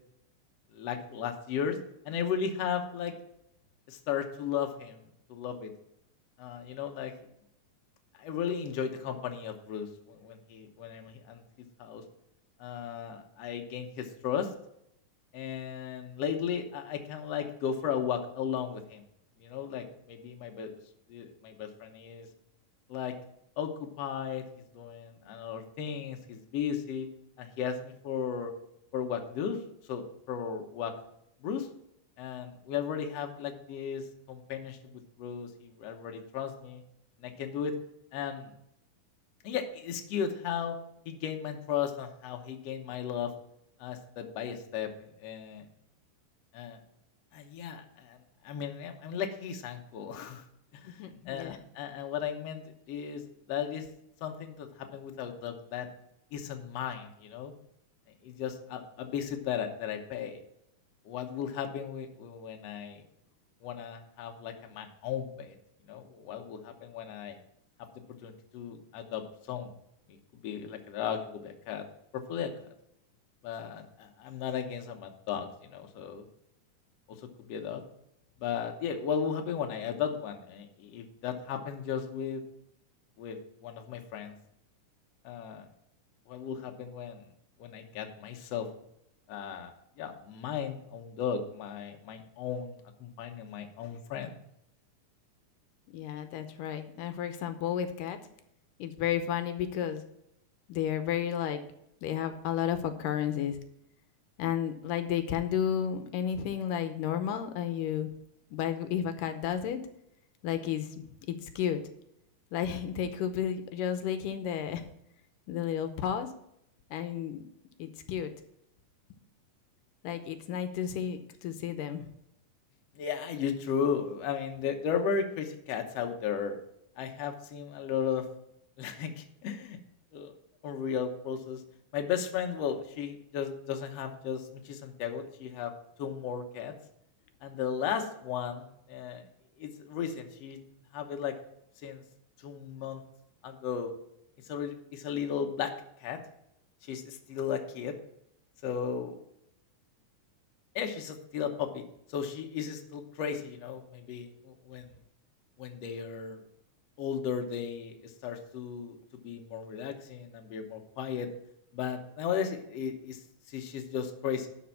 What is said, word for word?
like last years, and I really have like started to love him, to love it. Uh, you know, like I really enjoy the company of Bruce when, when he when I'm at his house. Uh, I gain his trust, and lately I, I can like go for a walk alone with him. You know, like maybe my best my best friend is like occupied. He's doing another things. He's busy, and he asked me for for what Bruce. So for what Bruce, and we already have like this companionship with Bruce. He already trusts me, and I can do it. And yeah, it's cute how he gained my trust and how he gained my love uh, step by step. And uh, uh, yeah, and, I mean, I'm, I'm like his uncle. uh, Yeah. and what I meant is that is something that happened with a dog that isn't mine, you know? It's just a, a visit that I, that I pay. What will happen with, when I want to have like a, my own pet? You know, what will happen when I have the opportunity to adopt some? It could be like a dog, it could be a cat, preferably a cat. But I- I'm not against about dogs, you know, so also could be a dog. But yeah, what will happen when I adopt one? Eh, If that happens just with with one of my friends, uh, what will happen when when I get myself, uh, yeah, my own dog, my my own companion, my own friend? Yeah, that's right. And for example, with cats, it's very funny because they are very like they have a lot of occurrences and like they can do anything like normal and you but if a cat does it, like it's it's cute. Like they could be just licking the the little paws and it's cute. Like it's nice to see to see them. Yeah, you're true. I mean, there, there are very crazy cats out there. I have seen a lot of like unreal process. My best friend, well, she just doesn't have just Michi Santiago. She have two more cats, and the last one, uh, it's recent. She have it like since two months ago. It's a re- it's a little black cat. She's still a kid, so yeah, she's still a puppy, so she is still crazy. You know, maybe when when they are older, they start to to be more relaxing and be more quiet. But nowadays, it, it is she, she's just crazy.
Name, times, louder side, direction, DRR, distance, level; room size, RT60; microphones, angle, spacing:
voice 1, 0.7-1.8 2.1-3.1 3.9-5.0 5.3-5.7 6.4-7.1 8.2-11.4 11.8-12.0 12.6-14.5 15.3-19.1 19.4-20.8 21.1-22.3 22.9-23.1 23.6-24.4 24.7-27.1 27.4-28.5 28.9-29.6 29.9-30.9 31.4-31.7 32.2-36.8 37.2-37.7 38.1-38.5 39.4-40.8 41.1-43.3 43.8-45.7 46.5-46.8 47.3-48.2 48.4-50.5 50.7-53.2 53.5-53.9 54.2-55.9 56.3-57.5 58.2-60.4 61.1-63.0 63.6-65.6 65.9-67.4 68.2-69.2 69.5-69.7 70.1-70.2 70.4-71.8 72.1-72.5 73.4-76.3 77.4-77.8 78.4-82.4 83.2-83.4 83.6-84.3 85.2-85.7 86.3-87.3 87.6-88.7 89.3-94.3 123.0-126.6 127.0-128.3 128.8-129.8 130.1-130.3 130.6-131.6 131.9-135.7 136.0-136.7 137.4-139.3 139.6-140.6 140.9-141.3 141.8-142.0 142.4-143.0 143.4-143.9 144.5-145.7 146.0-146.2 146.8-147.9 148.6-149.2 150.8-151.8 152.1-154.9 155.6-156.4 157.0-159.0 159.2-161.3 161.7-163.2 163.5-164.5, left 7 dB, 65° left, 4 dB, 1.8 m, -35 dB
voice 2, 50.9-51.6 95.9-98.2 98.8-100.0 100.7-101.6 102.0-103.6 104.4-108.1 108.5-109.8 110.4-111.8 112.5-114.8 115.5-116.3 116.9-117.4 117.8-118.3 120.0-122.1, left 9 dB, 85° left, 8 dB, 2.5 m, -32 dB
11.5 x 5.2 x 5.8 m, 0.77 s
omnidirectional pair, 3.7 m